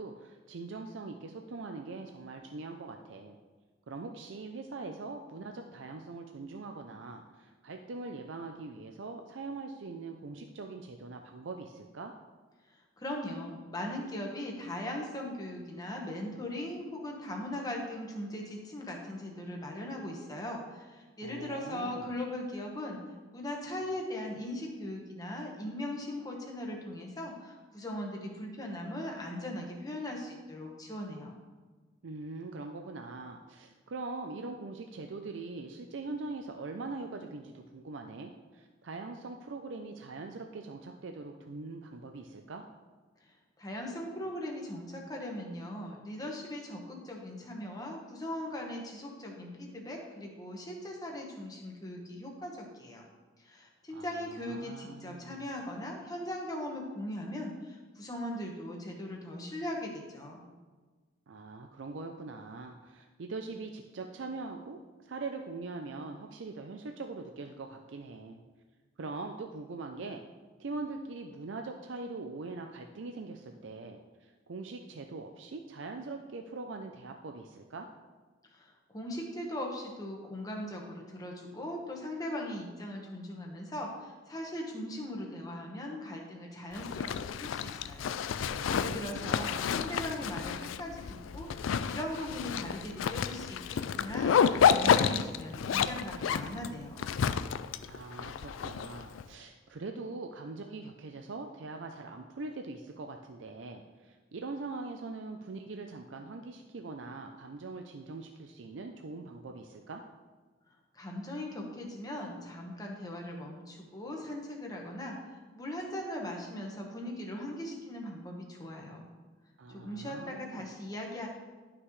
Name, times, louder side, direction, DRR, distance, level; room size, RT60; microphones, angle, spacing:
voice 1, 0.0-3.4 3.9-12.1 21.2-22.1 32.0-42.6 53.9-55.4 61.3-68.4 69.0-70.2 70.6-77.9 88.4-90.2 97.8-110.0 119.6-120.6, right 3 dB, 75° right, 4 dB, 0.5 m, -42 dB
voice 2, 12.7-23.0 23.3-31.3 43.2-53.0 53.4-60.4 78.5-88.1 88.4-97.1 110.9-119.1 119.7-121.3, left 1 dB, 20° left, 0 dB, 1.2 m, -39 dB
Zipper (clothing), 86.7-99.2, left 7 dB, 85° left, 0.3 m, -30 dB
11.5 x 5.9 x 3.2 m, 1.4 s
head